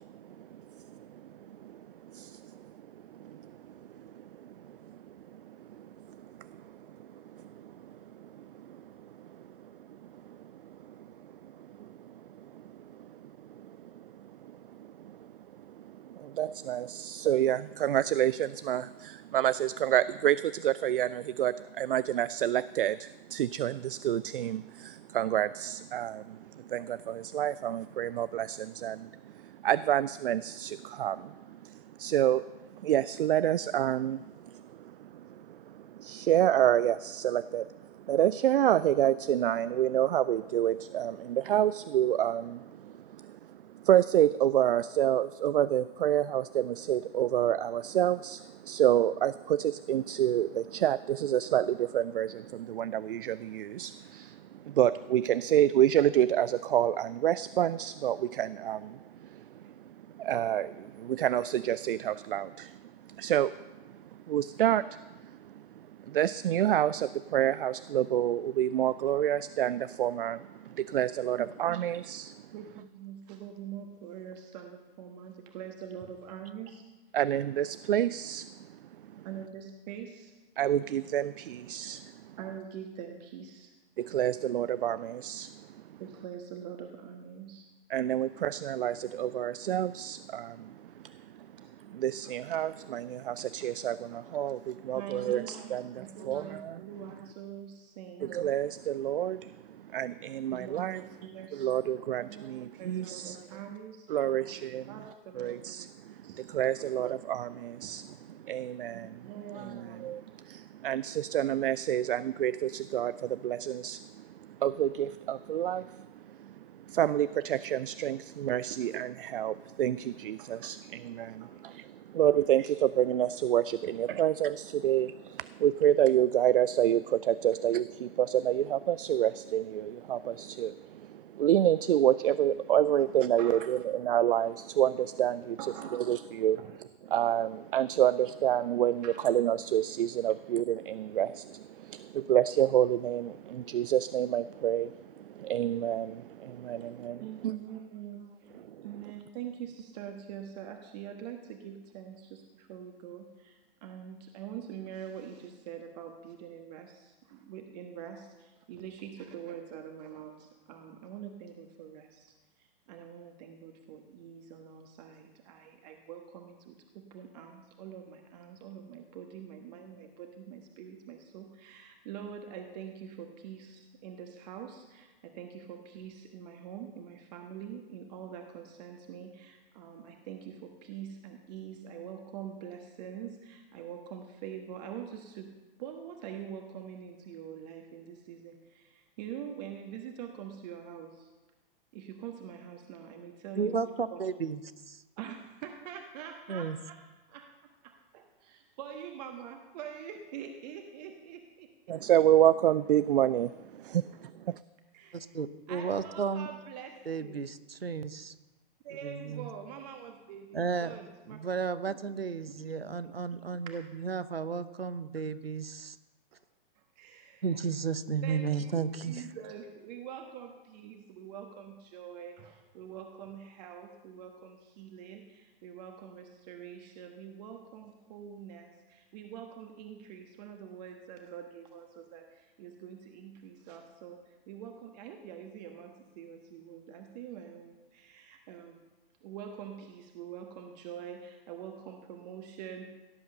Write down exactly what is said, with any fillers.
That's nice. So yeah, congratulations, Ma. Mama says, Congrat- grateful to God for Yano. He got, I imagine, as selected to join the school team. Congrats. Um, thank God for his life, and we pray more blessings and advancements to come. So yes, let us um, share our, yes, selected. Let us share our Haggai two nine. We know how we do it um, in the house. We'll um, first say it over ourselves, over the prayer house, then we say it over ourselves. So I've put it into the chat. This is a slightly different version from the one that we usually use. But we can say it, we usually do it as a call and response, but we can um, uh, we can also just say it out loud. So we'll start. This new house of the Prayer House Global will be more glorious than the former, declares the Lord of armies. More glorious than the former, declares the Lord of armies. And in this place, and in this place, I will give them peace. I will give them peace, declares the Lord of armies. Declares the Lord of armies. And then we personalize it over ourselves. Um, this new house, my new house at T S Agona Hall, will be more glorious than the former, declares the Lord. And in my life, the Lord will grant me peace, flourishing, grace, declares the Lord of armies. Amen. Amen. And Sister Nome says, I'm grateful to God for the blessings of the gift of life, family protection, strength, mercy, and help. Thank you, Jesus. Amen. Lord, we thank you for bringing us to worship in your presence today. We pray that you guide us, that you protect us, that you keep us, and that you help us to rest in you. You help us to lean into whatever everything that you're doing in our lives, to understand you, to flow with you, um, and to understand when you're calling us to a season of building and rest. We bless your holy name. In Jesus' name I pray. Amen. Amen. Amen. Amen. Amen. Thank you, Sister Atiosa. Actually, I'd like to give thanks just before we go. And I want to mirror what you just said about building in rest. With in rest, you literally took the words out of my mouth. Um, I want to thank God for rest, and I want to thank God for ease on all sides. I, I welcome it with open arms, all of my arms, all of my body, my mind, my body, my spirit, my soul. Lord, I thank you for peace in this house. I thank you for peace in my home, in my family, in all that concerns me. Um, I thank you for peace and ease. I welcome blessings. I welcome favor. I want us to, what, what are you welcoming into your life in this season? You know, when a visitor comes to your house, if you come to my house now, I may tell we you. We welcome babies. Yes. For you, Mama. For you. I said we welcome big money. We welcome babies, twins. Favor. Mama wants babies. Uh, Brother Babatunde is here. On, on, on your behalf, I welcome babies. In Jesus' name, Thank amen. Thank you. Jesus. We welcome peace. We welcome joy. We welcome health. We welcome healing. We welcome restoration. We welcome wholeness. We welcome increase. One of the words that the Lord gave us was that He was going to increase us. So we welcome. I hope you are using your mouth to say what you want. I'm saying my own. Um, we welcome peace. We welcome joy. I welcome promotion.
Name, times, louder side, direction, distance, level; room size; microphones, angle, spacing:
voice 1, 0.0-72.5 77.1-79.3 80.6-82.4 84.0-86.0 87.9-97.1 98.2-103.6 104.1-147.6 148.5-148.9 201.9-204.6, right 11 dB, 65° right, 0.4 m, -29 dB
voice 2, 71.4-71.8 72.5-76.9 79.2-80.3 82.4-83.7 86.0-87.6 94.9-98.4 100.5-101.9 102.2-102.4 102.8-104.5 104.9-105.6 106.2-106.9 107.8-107.9 108.9-110.1 118.7-118.9 120.4-120.5 121.4-121.6 133.4-133.6 135.6-136.1 136.6-136.7 139.0-139.1 147.2-148.3 148.8-162.3 162.6-185.5 185.8-191.3 191.9-193.8 194.1-194.2 195.2-201.7 204.9-205.3 205.7-207.4 208.8-211.4 211.8-212.2 212.6-212.8 213.7-213.9 217.0-217.5 218.2-218.7 219.0-234.2 234.5-238.8 239.2-242.9, right 9 dB, 45° right, 1.4 m, -45 dB
voice 3, 193.5-194.6 194.9-195.0 196.5-196.8 205.1-206.5 207.1-208.3 209.0-209.5 210.5-210.9 211.3-216.0 217.4-219.3, right 6 dB, 85° right, 0.9 m, -33 dB
17.0 x 7.8 x 6.5 m
figure-of-eight pair, 115°, 29 cm